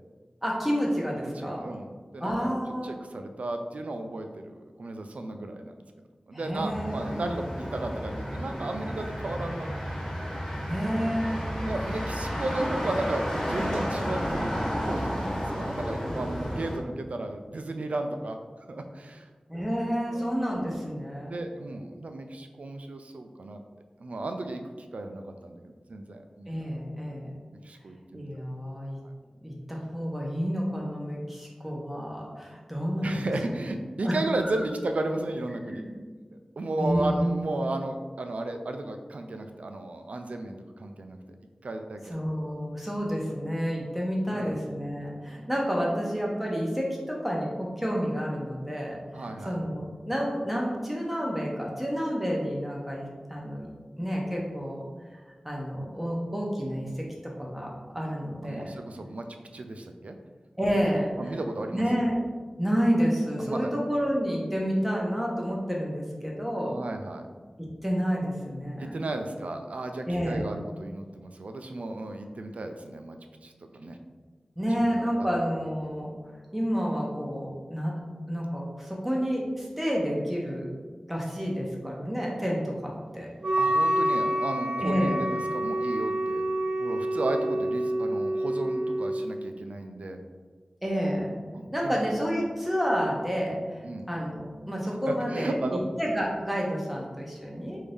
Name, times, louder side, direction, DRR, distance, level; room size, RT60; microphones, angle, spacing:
voice 1, 0.4-1.7 2.2-2.9 6.3-7.2 10.6-11.5 19.5-21.4 26.5-27.3 28.1-29.0 29.4-33.5 34.0-34.2 34.4-34.6 35.7-35.9 36.8-37.2 42.1-53.7 54.0-54.8 55.4-57.7 57.9-58.7 60.6-61.3 61.7-62.1 62.6-66.8 67.6-69.0 70.1-70.4 74.6-76.1 76.5-78.0 78.3-80.7 81.1-83.3 84.8-85.2 90.8-91.4 91.7-97.8, equal, 5° right, -3 dB, 0.9 m, -30 dB
voice 2, 1.2-1.9 2.1-2.5 2.8-5.8 6.3-9.7 11.2-11.3 11.6-14.5 14.9-18.4 18.7-19.2 20.1-20.6 21.3-23.6 24.0-26.6 27.6-28.2 33.0-35.8 36.3-41.2 41.6-42.2 44.3-44.6 49.1-49.6 58.4-59.3 59.5-60.2 60.8-60.9 61.2-62.0 63.4-63.7 66.6-67.2 68.8-74.0 74.8-75.3 83.6-86.4 86.8-90.2 91.5-92.0 93.8-94.1 95.1-95.8, right 2 dB, 85° right, 5 dB, 0.3 m, -34 dB
Motor vehicle (road), 6.7-16.8, equal, 25° left, 1.3 m, -32 dB
Wind instrument woodwind instrument, 83.4-89.3, right 1 dB, 45° right, 0.8 m, -27 dB
3.4 x 2.6 x 3.4 m, 1.4 s
wide cardioid pair, 50°, 2 cm